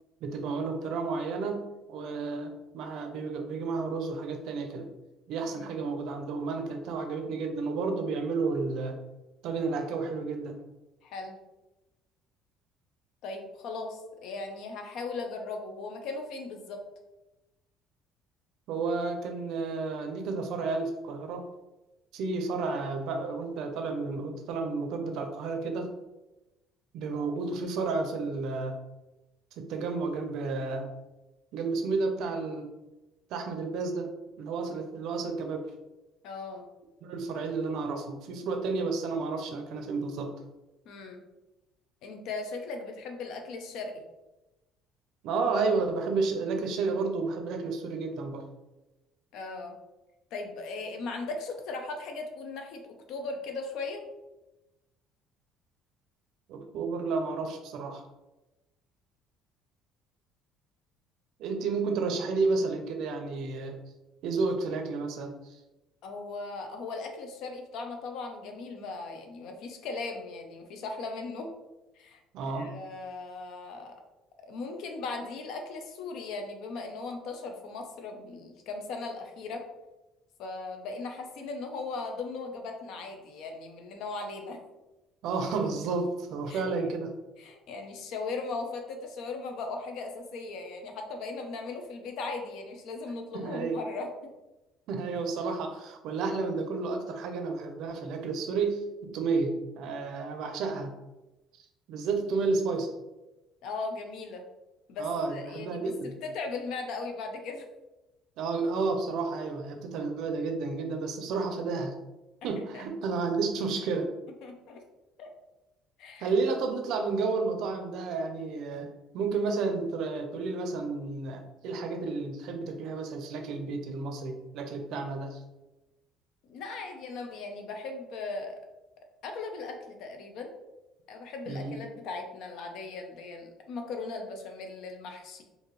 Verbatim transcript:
بتبقى معمولة بطريقة معينة، ومعها بيجي بيجي معاها رز وحاجات تانية كده. دي أحسن حاجة موجودة عندهم، أنا أكلتها وعجبتني جدا. وبرضه بيعملوا ال- طاجن العكاوي حلو جدا. حلو. طيب خلاص، يعني هحاول اجربه. هو مكانه فين بالظبط؟ هو كان آه، ليه كذا فرع يعني في القاهرة. في فرع بقى وأنت طالع من وأنت طالع من المطار بتاع القاهرة كده بيبقى موجود. وفي فرع في ال- في التجمع جنب جنب اسمه إيه ده بتاع ال- بتاع أحمد الباز ده، اللي هو أصل اللي هو أصل كبابجي. اه. دول الفرعين اللي أنا أعرفهم. في فروع تانية بس أنا ما أعرفش مكانها فين بالظبط. امم انت شكلك بتحب الاكل الشرقي. اه ايوه، انا بحب الش- الاكل الشرقي برضه، وبحب الاكل السوري جدا برضه. اه. طيب إيه، ما عندكش اقتراحات حاجة تكون ناحية اكتوبر كده شوية؟ اكتوبر لا ما اعرفش بصراحه. انت ممكن ترشحي لي مثلا كده يعني آه، ايه ذوقك في الاكل مثلا؟ هو هو الاكل الشرقي بتاعنا طبعا جميل، ما يعني ما فيش كلام، يعني ما فيش احلى منه. اه. آه، ممكن بعديه الاكل السوري، يعني بما ان هو انتشر في مصر بالكام سنة الأخيرة، فبقينا حاسين ان هو ضمن وجباتنا عادي، يعني مننا وعلينا. اه بالظبط، هو فعلا كده. يعني الشاورما وفتة الشاورما بقوا حاجة أساسية، يعني حتى بقينا بنعمله في البيت عادي، يعني مش لازم نطلبه من ايوه. بره. ايوه بصراحه. واللي احلى من ده كله، اكتر حاجه انا بحبها في الاكل السوري التوميه، آه بعشقها، بالذات التوميه السبايسي. اه جميلة. بس اه بحبها يعني بس جدا. بتتعب المعدة قوي بعد كده. اه اه بصراحه ايوه، هي بتتعب المعده جدا جدا، بس بصراحه فداها. انا ما عنديش مشكله. خلينا طب نطلع من جو المطاعم ده يعني. آه، ممكن مثلا تر- تقولي لي مثلا ايه الحاجات اللي بتحب تاكلها مثلا في الاكل البيتي المصري، الاكل بتاعنا ده؟ لا عادي، انا ب- يعني بحب اغلب الاكل تقريبا. بحب الاكلات امم. بتاعتنا العادية، اللي هي المكرونة البشاميل، المحشي.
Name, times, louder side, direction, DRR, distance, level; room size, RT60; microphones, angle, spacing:
voice 1, 0.2-4.9 5.3-9.0 9.4-10.6 18.7-21.5 22.1-25.9 26.9-28.8 29.6-30.9 31.5-32.7 33.3-34.1 34.4-35.7 37.0-40.3 45.2-48.5 56.5-58.0 61.4-63.8 64.2-65.3 72.3-72.7 85.2-87.1 93.3-93.8 94.9-100.9 101.9-102.9 105.0-106.1 108.4-111.9 112.4-114.1 116.2-125.4 131.5-131.8, right 4 dB, 55° right, 5 dB, 0.6 m, -31 dB
voice 2, 11.0-11.4 13.2-16.8 36.2-36.6 40.9-41.2 42.0-43.9 49.3-49.7 50.3-52.8 53.1-54.0 66.0-71.5 72.0-72.2 72.5-74.0 74.4-79.6 80.4-84.6 86.5-86.6 87.4-94.1 103.6-104.4 104.9-105.9 106.2-107.7 112.4-112.8 114.4-114.8 115.2-115.3 116.0-116.6 126.4-128.6 129.2-130.5 131.1-135.4, left 3 dB, 55° left, 4 dB, 0.6 m, -38 dB
4.8 x 2.6 x 3.1 m, 1.0 s
cardioid pair, 175°, 0 cm